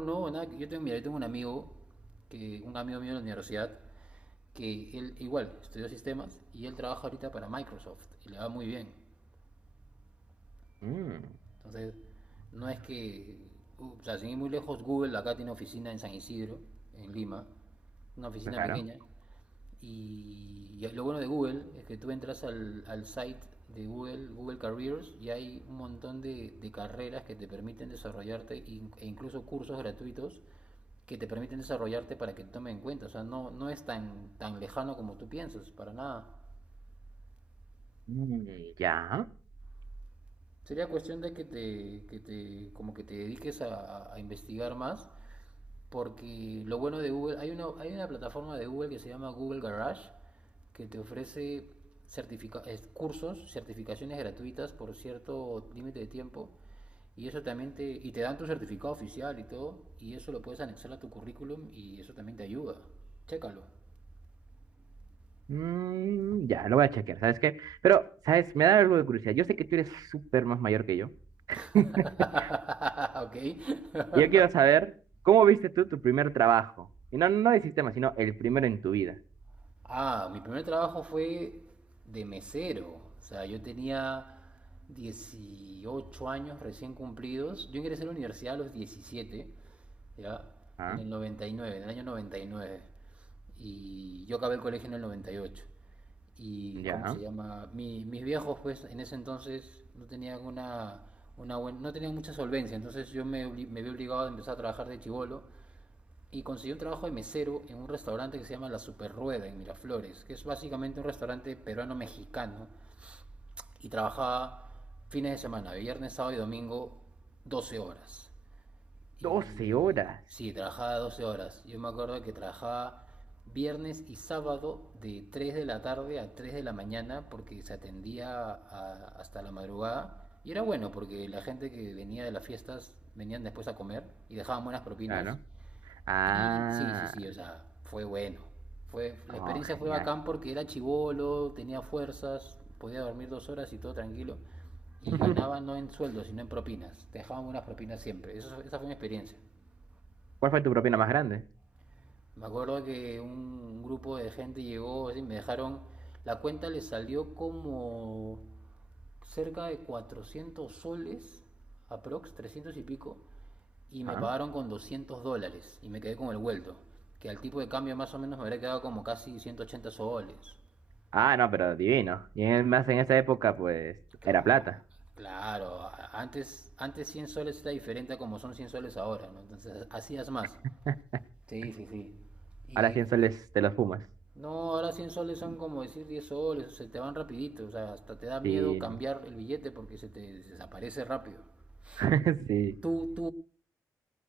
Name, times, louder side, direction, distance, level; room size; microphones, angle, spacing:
voice 1, 0.0-1.8 2.3-3.8 4.5-8.0 8.3-8.9 11.6-12.1 12.5-13.5 13.8-16.6 16.9-17.5 18.2-19.0 19.8-30.4 31.1-36.3 40.7-45.4 45.9-50.2 50.8-51.7 52.1-56.5 57.2-62.9 63.3-63.7 71.5-74.5 79.9-81.6 82.1-84.5 84.9-89.5 90.2-90.5 90.9-92.9 93.6-95.7 96.4-101.1 101.4-105.6 106.3-112.7 113.0-113.2 113.8-114.7 115.1-117.0 117.5-118.3 119.2-119.9 120.3-123.1 123.5-132.9 133.2-135.3 136.3-138.5 138.9-144.6 145.0-149.4 152.4-158.5 159.3-161.4 161.9-163.2 163.9-166.8 167.2-170.5 174.2-174.4 175.2-180.6 181.5-182.2 182.7-183.0 184.4-191.4 191.9-192.1 192.8-193.3, right 3 dB, 20° right, 1.1 m, -38 dB
voice 2, 10.8-11.3 18.6-18.8 38.1-39.2 65.5-71.1 71.5-71.8 74.2-74.9 75.2-76.9 77.1-79.1 90.8-91.0 96.8-97.2 119.2-120.2 135.1-135.4 136.1-137.1 139.3-139.6 139.9-140.0 145.1-145.4 150.4-151.4 164.1-164.3 171.1-173.9 174.3-174.8 180.9-181.0 182.8-184.0 188.4-188.9 192.0-192.8, right 9 dB, 90° right, 0.6 m, -27 dB
18.5 x 9.9 x 6.7 m
cardioid pair, 105°, 6 cm